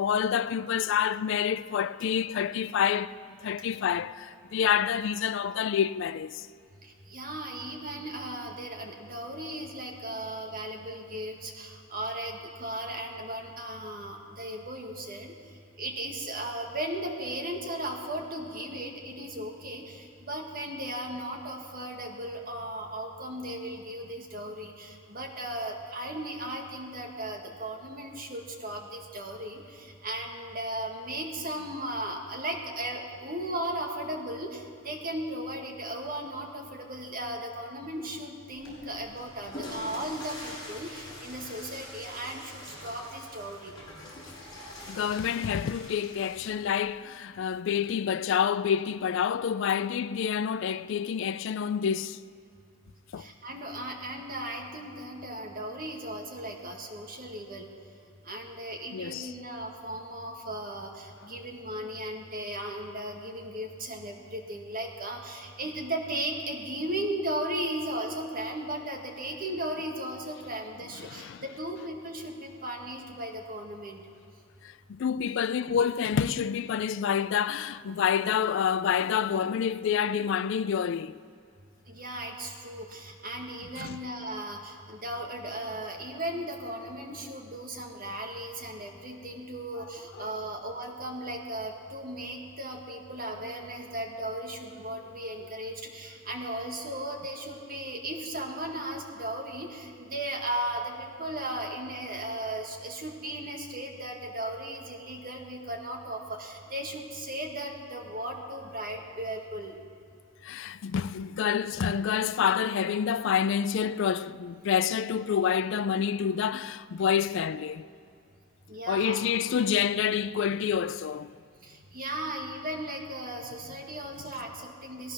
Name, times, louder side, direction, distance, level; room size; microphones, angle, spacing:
voice 1, 0.0-6.5 44.6-52.2 53.1-53.3 58.9-59.3 71.0-71.4 74.6-81.2 83.8-84.0 90.2-90.3 110.4-117.9 118.9-121.3, left 8 dB, 60° left, 0.3 m, -28 dB
voice 2, 7.1-15.3 15.8-43.7 53.2-57.7 58.2-74.0 81.9-109.8 118.7-119.3 121.6-125.1, right 1 dB, 45° right, 1.8 m, -36 dB
Water / Toilet flush, 38.5-46.8, left 1 dB, 20° left, 5.0 m, -44 dB
17.5 x 13.5 x 6.2 m
head